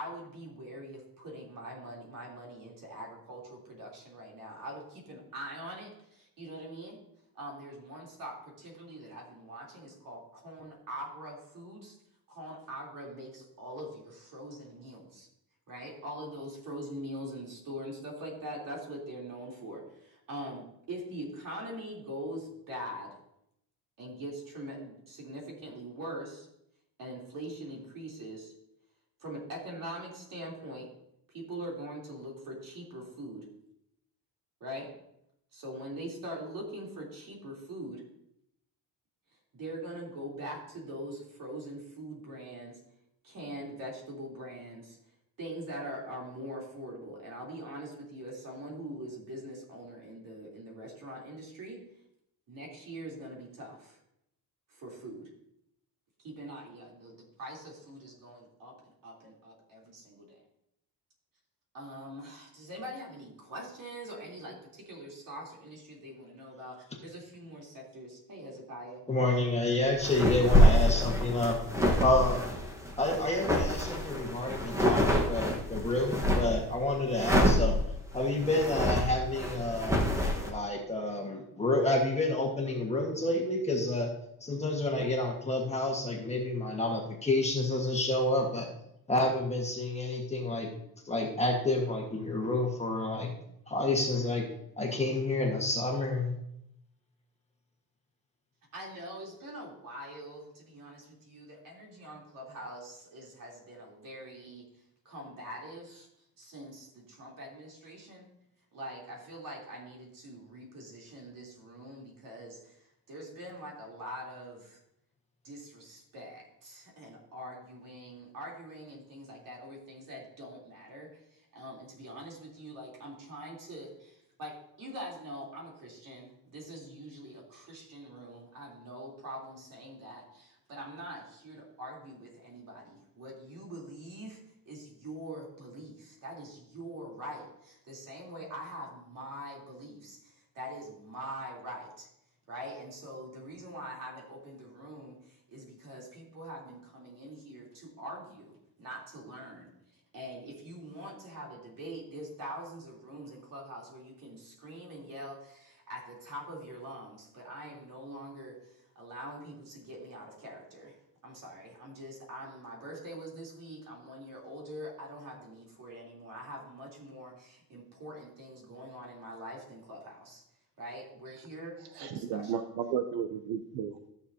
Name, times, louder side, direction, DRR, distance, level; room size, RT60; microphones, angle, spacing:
voice 1, 0.0-7.0 7.4-12.0 12.3-15.3 15.7-23.1 24.0-26.5 27.0-28.5 29.2-30.9 31.3-33.5 34.6-34.9 35.5-38.0 39.5-42.8 43.2-45.0 45.4-51.8 52.5-54.0 54.7-55.3 56.2-58.8 59.0-60.4 61.7-69.5 98.7-104.7 105.1-106.1 106.4-108.3 108.7-114.8 115.4-134.4 134.7-142.1 142.5-149.7 150.1-161.0 161.2-170.4 170.8-172.6, right 1 dB, 55° right, -3 dB, 3.5 m, -43 dB
voice 2, 69.1-71.6 72.0-72.4 73.0-77.8 78.1-84.1 84.4-88.7 89.1-90.7 91.0-93.3 93.7-94.5 94.8-96.3, left 2 dB, 15° left, 0 dB, 1.6 m, -29 dB
sound 1, 70.0-76.6 77.1-80.5, equal, 5° right, 1.3 m, -26 dB
voice 3, 171.8-174.1, right 8 dB, 75° right, 9 dB, 0.7 m, -34 dB
14.5 x 6.9 x 2.8 m, 0.77 s
cardioid pair, 135°, 39 cm